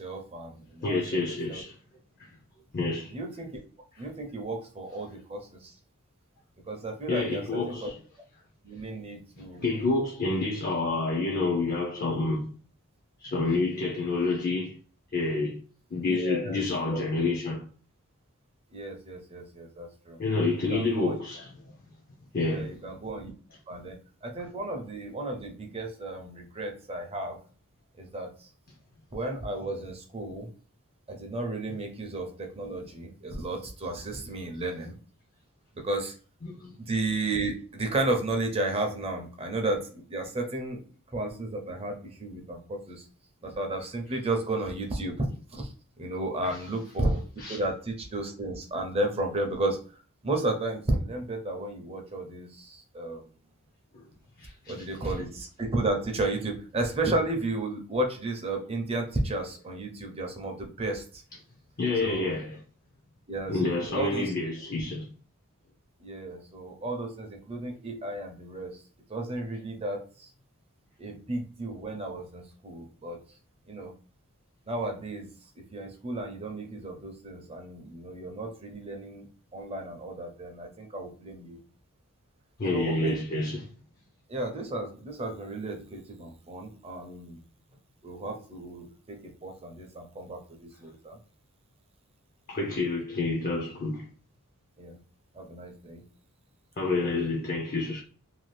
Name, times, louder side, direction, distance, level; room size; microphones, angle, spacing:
voice 1, 0.0-1.2 1.5-1.6 3.1-3.6 4.0-5.7 6.7-7.9 8.6-10.0 16.0-16.6 16.9-17.0 18.7-20.2 20.7-21.2 22.5-23.3 23.7-27.4 28.0-28.5 29.1-30.5 31.1-34.9 35.8-36.2 36.8-40.8 41.1-43.1 43.4-49.8 50.2-53.2 54.7-61.2 62.0-62.3 63.3-64.3 66.0-68.8 69.1-70.3 71.0-73.2 73.7-73.9 74.7-81.6 82.7-83.2 84.3-87.4 88.0-91.2 94.8-95.0 95.3-96.1, right 2 dB, 25° right, 0.6 m, -33 dB
voice 2, 0.8-1.8 2.2-2.4 2.7-3.1 7.1-8.0 9.4-12.5 13.2-14.7 15.1-15.6 15.9-17.7 20.2-21.5 22.3-22.7 36.4-36.8 46.4-46.6 47.4-47.6 53.9-54.0 54.4-54.9 61.8-62.6 63.5-65.1 82.6-83.7 92.5-94.0 96.8-98.0, left 3 dB, 40° left, 0.5 m, -28 dB
2.7 x 2.3 x 3.1 m
head